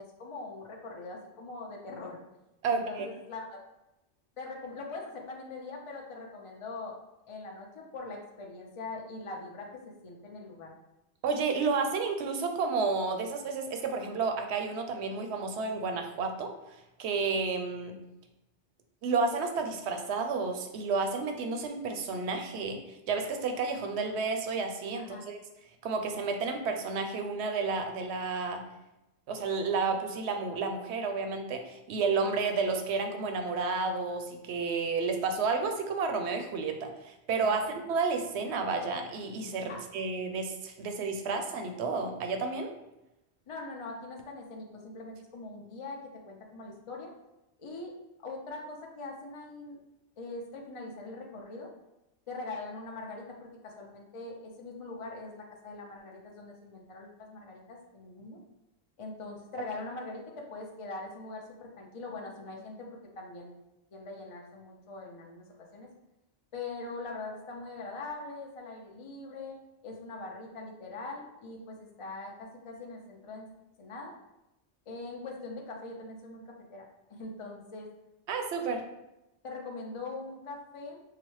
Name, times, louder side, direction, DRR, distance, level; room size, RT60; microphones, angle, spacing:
voice 1, 0.0-2.2 2.7-3.4 4.4-7.0 7.3-10.7 25.1-25.3 37.4-37.6 39.7-39.8 43.5-47.1 47.6-47.9 48.2-49.8 50.2-51.7 52.3-58.4 59.0-63.5 63.9-65.9 66.5-69.6 69.8-73.5 73.8-74.1 74.9-77.9 78.6-78.7 79.4-81.0, left 3 dB, 40° left, 0 dB, 0.4 m, -42 dB
voice 2, 2.6-3.1 11.2-16.5 17.0-18.0 19.0-25.4 25.8-28.6 29.3-42.7 78.3-78.8, right 4 dB, 75° right, 5 dB, 0.8 m, -31 dB
5.7 x 2.1 x 3.1 m, 0.92 s
omnidirectional pair, 1.2 m